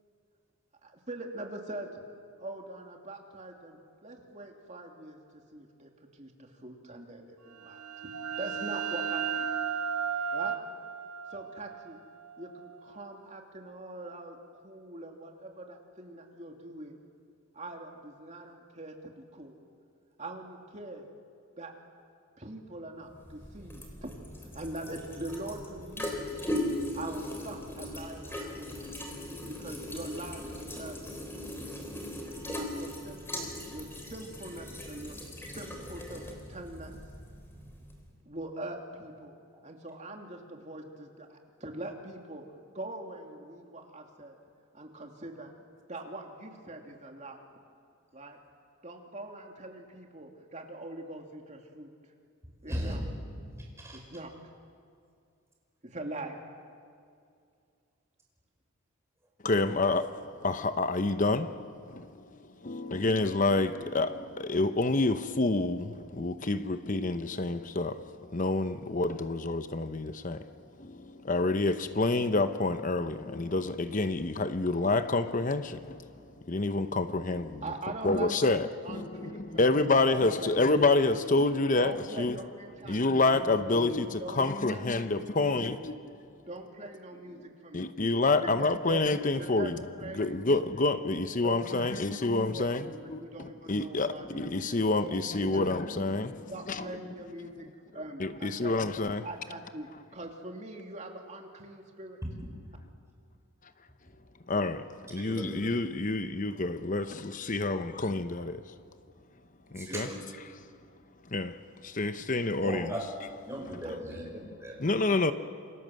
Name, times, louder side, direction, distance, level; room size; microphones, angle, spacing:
voice 1, 0.8-1.9 2.4-8.1 8.4-9.5 10.3-10.6 11.3-12.0 12.4-14.4 14.6-17.0 17.5-19.6 20.2-21.0 21.6-21.7 22.4-24.1 24.5-26.4 26.9-28.9 29.5-31.5 32.3-35.2 35.5-36.9 38.2-39.3 39.6-42.4 42.7-44.3 44.7-45.5 45.9-47.6 48.1-48.4 48.8-51.9 52.6-53.0 53.9-54.3 55.8-56.4 77.6-78.6 78.8-79.7 80.0-80.9 81.2-81.3 81.8-83.8 84.2-85.7 86.5-87.9 88.4-90.5 91.4-94.5 95.1-95.6 96.5-97.7 97.9-98.8 99.2-102.2, right 2 dB, 35° right, 2.8 m, -43 dB
sound 1, 7.6-13.1, right 7 dB, 85° right, 0.9 m, -35 dB
sound 2, 23.1-38.1, left 1 dB, 10° left, 3.6 m, -39 dB
voice 2, 52.7-53.0 53.3-54.0 102.2-102.3 105.2-105.5 107.8-107.9 109.7-110.2 112.6-113.0 113.5-114.7, equal, 15° right, 5.7 m, -37 dB
voice 3, 59.4-70.5 70.8-77.6 78.0-82.4 82.8-85.9 87.4-87.5 87.7-89.8 90.1-96.9 98.2-99.3 104.5-108.7 109.7-110.1 111.3-112.9 114.8-115.3, left 2 dB, 35° left, 0.9 m, -28 dB
28.0 x 26.0 x 7.7 m
head